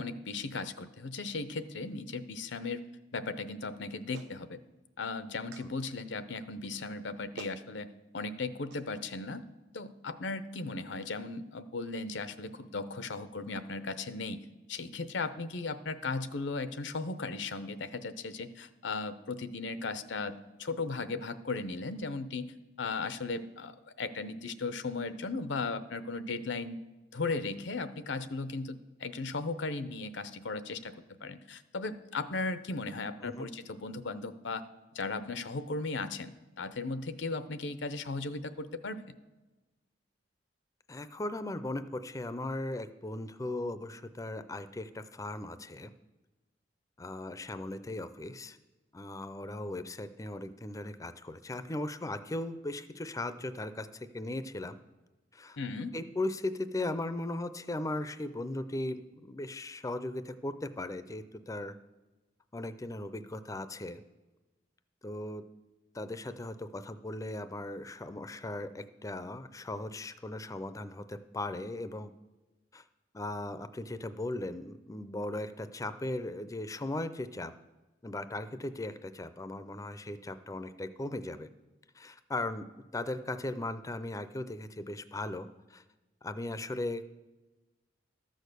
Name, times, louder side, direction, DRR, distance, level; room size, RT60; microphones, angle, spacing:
voice 1, 0.0-2.8 3.1-4.6 5.0-9.4 9.7-22.4 22.8-26.8 27.1-31.0 31.2-34.6 34.9-36.3 36.6-39.0 55.6-56.0, left 3 dB, 85° left, 12 dB, 0.7 m, -37 dB
Clapping, 4.1-4.4 5.5-5.7 6.9-7.0 7.4-7.6 8.7-8.8, right 4 dB, 85° right, 0.8 m, -46 dB
voice 2, 40.9-45.9 47.0-48.6 48.9-54.8 55.3-55.6 55.9-61.7 62.5-64.0 65.0-65.4 65.9-72.1 72.7-72.8 73.1-77.5 78.0-81.5 81.9-82.7 82.9-85.8 86.2-87.1, left 2 dB, 20° left, 12 dB, 0.5 m, -38 dB
13.5 x 6.4 x 6.7 m, 1.1 s
head